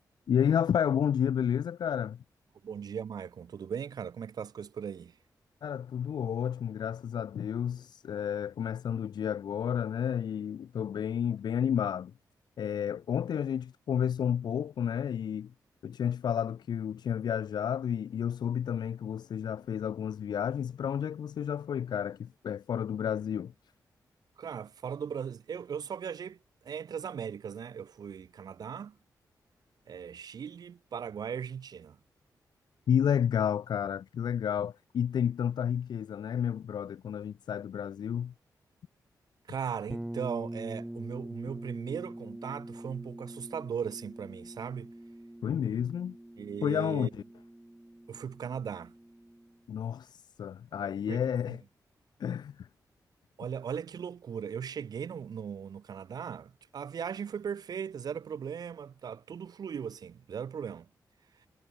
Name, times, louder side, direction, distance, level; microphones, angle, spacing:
voice 1, 0.3-2.2 5.6-12.1 12.6-15.5 15.8-23.5 32.9-38.3 45.4-46.2 46.6-47.2 49.7-51.6 52.2-52.7, left 8 dB, 80° left, 1.5 m, -31 dB
voice 2, 2.6-5.1 24.4-26.4 26.6-29.0 29.9-32.0 39.5-44.9 46.4-47.1 48.1-48.9 51.1-51.2 51.5-51.6 53.4-60.9, right 7 dB, 65° right, 3.9 m, -38 dB
sound 1, 39.9-49.6, right 1 dB, 5° right, 5.1 m, -44 dB
wide cardioid pair, 155°, 7 cm